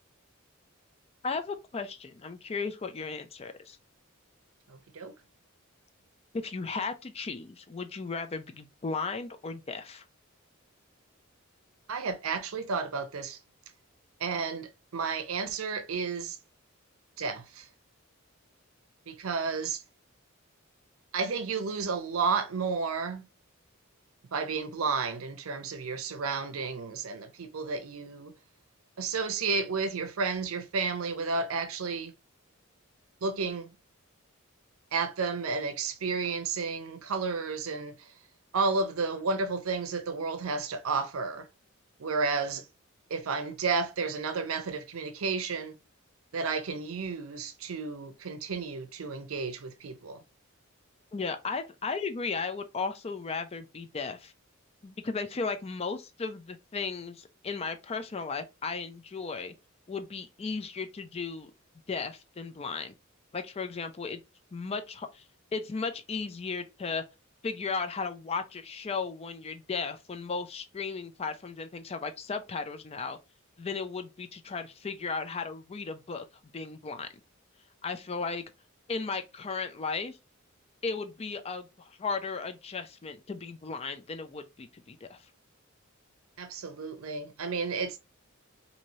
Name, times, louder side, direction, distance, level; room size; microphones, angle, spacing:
voice 1, 1.2-3.8 6.3-10.0 51.1-54.3 54.8-59.5 59.9-61.5 61.9-62.9 63.3-64.2 64.5-65.2 65.5-67.0 67.4-73.2 73.6-76.2 76.5-77.1 77.8-78.4 78.9-80.2 80.8-85.2, left 4 dB, 30° left, 0.4 m, -35 dB
voice 2, 4.7-5.1 11.9-13.4 14.2-16.4 17.2-17.7 19.1-19.8 21.1-23.2 24.3-28.3 29.0-32.1 33.2-33.7 34.9-38.1 38.5-41.5 42.0-42.7 43.1-45.7 46.3-50.2 86.4-88.0, right 4 dB, 80° right, 0.6 m, -32 dB
3.1 x 2.7 x 2.6 m
head